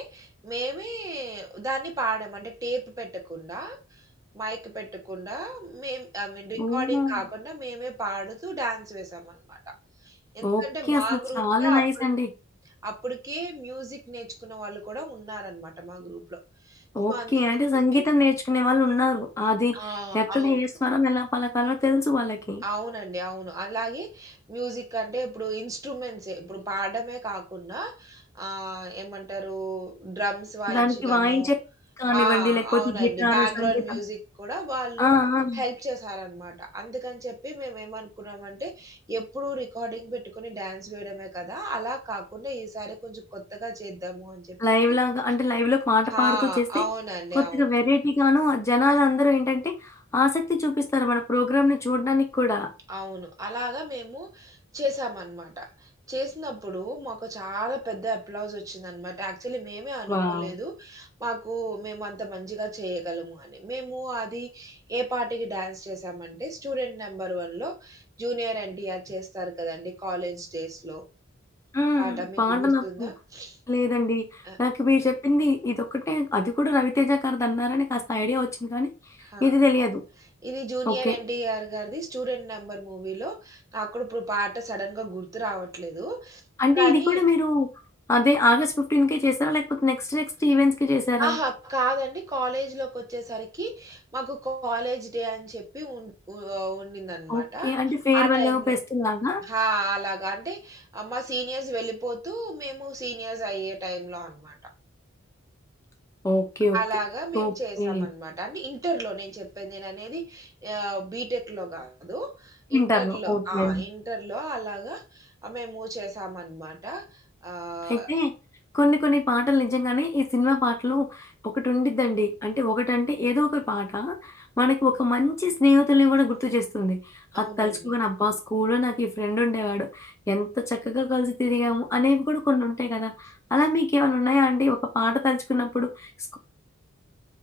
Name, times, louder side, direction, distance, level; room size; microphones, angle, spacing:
voice 1, 0.0-4.0 4.3-9.6 10.0-12.1 12.8-16.4 16.6-17.6 17.9-18.1 19.7-20.6 22.6-31.5 32.1-35.1 35.5-44.6 46.1-47.7 52.9-71.0 72.0-73.6 74.4-74.6 79.2-79.6 80.4-86.4 86.7-87.2 91.2-97.7 98.1-98.8 99.4-104.6 106.7-118.1 127.3-127.9, right 2 dB, 15° right, 0.7 m, -32 dB
voice 2, 6.6-7.2 10.4-12.3 16.9-22.6 30.7-31.5 32.0-34.0 35.0-35.6 44.6-46.8 47.3-52.7 60.1-60.5 71.7-73.1 73.7-78.9 79.4-80.0 80.9-81.2 86.6-87.7 88.1-91.4 97.3-99.4 106.2-106.8 107.3-108.1 112.7-113.8 117.8-118.3 118.7-136.4, left 2 dB, 15° left, 0.4 m, -23 dB
4.4 x 2.3 x 3.5 m
head